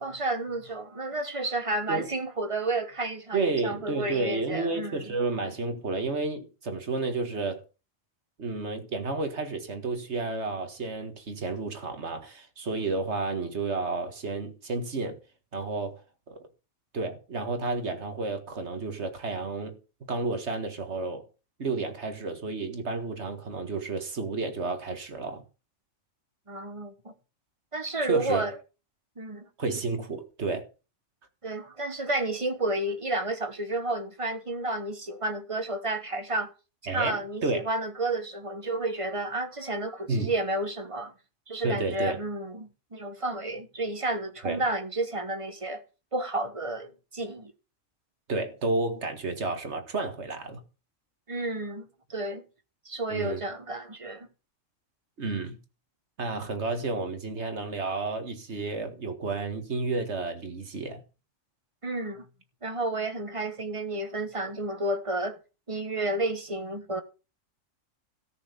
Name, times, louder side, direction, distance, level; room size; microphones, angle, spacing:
voice 1, 0.0-5.1 26.5-27.1 27.7-28.6 29.2-29.5 31.4-36.5 36.8-41.1 41.5-45.8 46.1-47.5 51.3-52.4 52.8-54.3 61.8-62.3 62.6-65.4 65.7-67.0, right 2 dB, 25° right, 1.3 m, -31 dB
voice 2, 3.3-7.6 8.4-15.2 15.5-16.0 16.3-16.4 16.9-19.8 20.1-21.3 21.6-25.4 28.1-28.5 29.6-30.7 36.9-37.7 40.1-40.3 41.6-42.2 44.4-44.6 48.3-50.6 53.1-53.4 55.2-55.6 56.2-61.0, right 3 dB, 55° right, 2.0 m, -31 dB
13.5 x 6.2 x 6.7 m
omnidirectional pair, 1.4 m